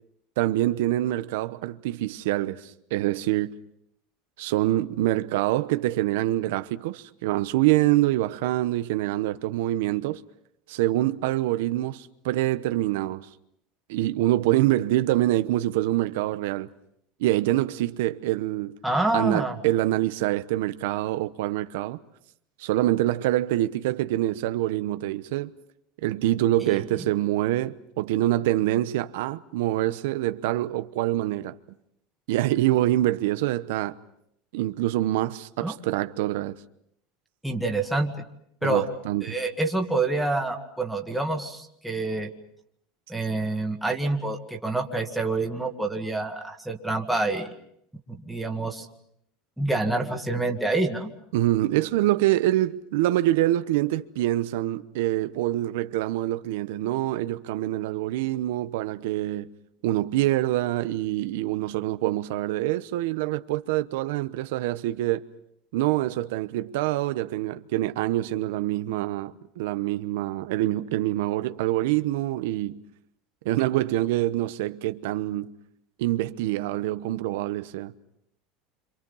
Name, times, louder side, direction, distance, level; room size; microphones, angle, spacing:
voice 1, 0.4-3.5 4.4-10.2 10.7-13.3 13.9-16.7 17.2-18.8 19.1-22.0 22.6-25.5 26.0-31.6 32.3-34.0 34.5-36.5 38.6-39.4 51.3-59.5 59.8-65.2 65.7-72.8 73.4-75.5 76.0-77.9, right 15 dB, 80° right, 0.9 m, -25 dB
voice 2, 18.8-19.6 26.6-26.8 35.6-35.8 37.4-38.1 38.6-38.9 39.2-42.3 43.1-47.5 48.1-48.9 49.6-51.1, right 2 dB, ahead, 1.9 m, -27 dB
29.5 x 26.5 x 5.6 m
cardioid pair, 175°, 0 cm